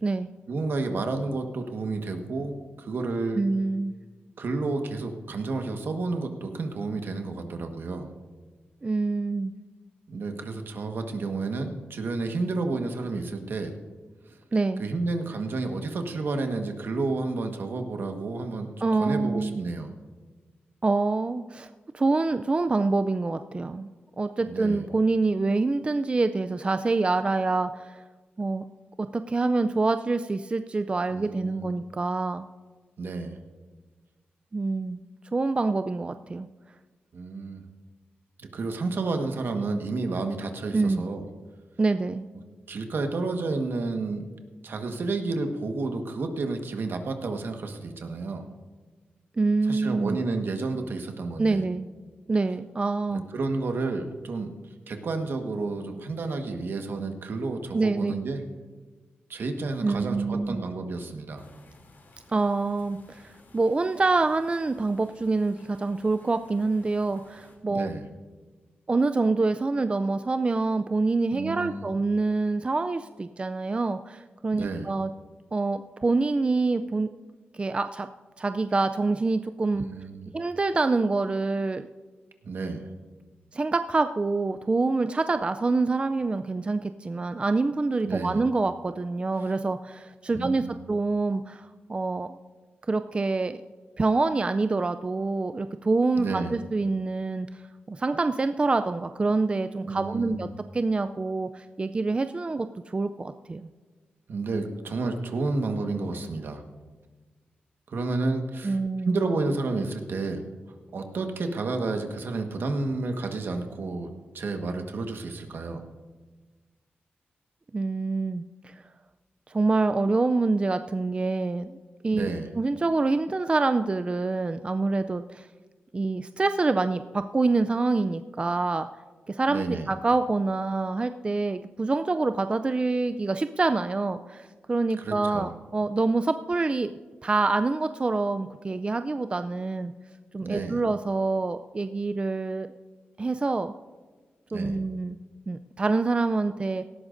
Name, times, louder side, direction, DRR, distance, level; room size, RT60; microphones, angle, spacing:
voice 1, 0.5-3.4 4.4-8.1 10.1-13.7 14.3-14.4 14.8-18.7 19.0-19.9 24.4-24.8 31.1-31.7 33.0-33.4 37.1-37.6 38.4-41.2 42.7-44.3 44.6-48.4 49.7-51.6 53.1-54.5 54.9-58.4 59.3-61.4 67.7-68.0 71.3-71.9 74.5-74.9 79.7-80.3 82.4-82.9 88.0-88.4 89.4-89.5 90.3-90.7 96.2-96.6 99.9-100.4 104.3-106.6 107.9-108.8 109.0-110.4 110.9-115.9 122.1-122.5 129.5-129.9 135.0-135.5 140.4-140.8 144.5-144.8, right 3 dB, 70° right, 5 dB, 1.4 m, -31 dB
voice 2, 3.3-4.0 8.8-9.5 14.5-14.9 18.8-19.6 20.8-23.9 24.2-28.0 28.4-28.6 29.0-32.5 34.5-35.0 35.3-36.5 40.7-41.0 41.8-42.3 49.4-50.2 51.4-51.9 52.3-53.2 57.7-58.2 59.8-60.6 62.3-67.9 68.9-75.1 75.5-77.1 77.5-78.1 78.4-79.9 80.3-81.9 83.5-92.4 92.9-93.6 94.0-97.6 97.9-103.7 108.6-109.2 117.7-118.7 119.5-121.8 122.0-122.3 122.6-125.5 125.9-128.9 129.3-139.9 140.3-142.7 143.2-143.7 144.5-145.2 145.5-146.8, right 3 dB, 30° right, 9 dB, 0.4 m, -26 dB
sound 1, 61.4-67.6, left 2 dB, 60° left, 2.8 m, -56 dB
18.0 x 13.0 x 2.6 m, 1.4 s
cardioid pair, 85°, 4 cm